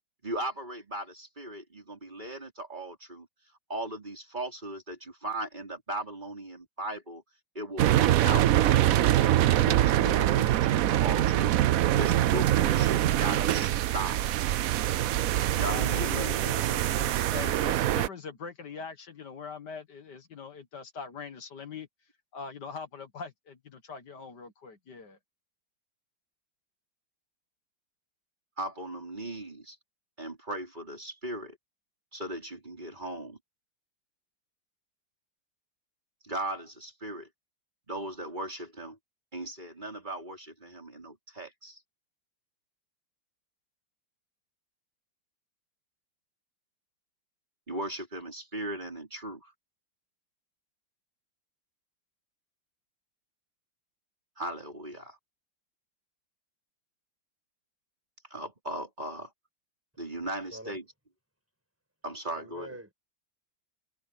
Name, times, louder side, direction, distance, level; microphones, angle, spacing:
voice 1, 0.2-3.3 3.7-7.2 7.5-11.5 12.0-14.2 15.6-16.8 28.6-29.8 30.2-31.6 32.1-33.4 36.2-37.3 37.9-39.0 39.3-41.8 47.7-49.5 54.4-55.2 58.3-59.3 60.0-60.8 62.0-62.8, right 1 dB, 20° right, 4.5 m, -38 dB
sound 1, 7.8-18.1, right 13 dB, 75° right, 0.8 m, -24 dB
voice 2, 15.7-21.9 22.3-25.2, left 5 dB, 60° left, 2.1 m, -42 dB
voice 3, 60.4-60.8 62.3-62.9, right 1 dB, 5° right, 5.7 m, -45 dB
omnidirectional pair, 2.1 m